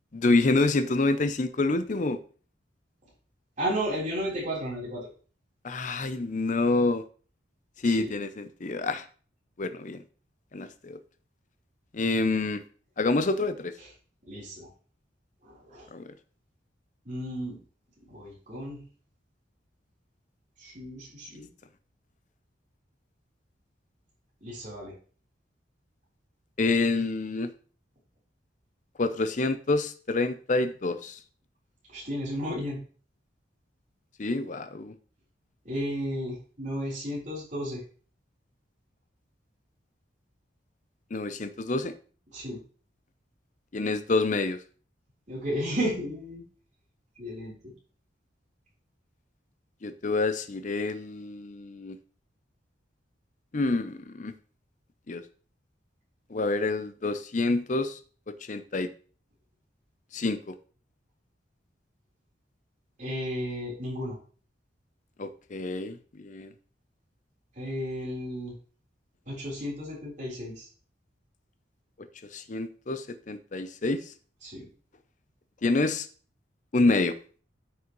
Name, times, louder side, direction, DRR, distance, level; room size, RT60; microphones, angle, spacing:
voice 1, 0.1-2.2 5.6-7.0 7.8-9.0 9.6-10.0 10.5-11.0 11.9-12.6 13.0-13.7 15.9-16.1 26.6-27.5 29.0-31.2 34.2-34.9 41.1-41.9 43.7-44.6 49.8-52.0 53.5-54.3 55.1-55.2 56.3-58.0 58.5-58.9 60.1-60.6 65.2-66.5 72.3-74.0 75.6-76.1 76.7-77.2, left 3 dB, 40° left, 10 dB, 0.6 m, -27 dB
voice 2, 3.6-5.1 7.8-8.1 14.3-14.7 15.4-15.9 17.0-17.6 18.1-18.8 20.6-21.5 24.4-24.9 31.9-32.8 35.6-37.8 42.3-42.6 45.3-46.4 47.2-47.7 63.0-64.2 67.6-68.5 69.3-70.7 74.4-74.7, equal, 40° right, -5 dB, 3.8 m, -33 dB
9.2 x 6.1 x 3.1 m, 0.40 s
head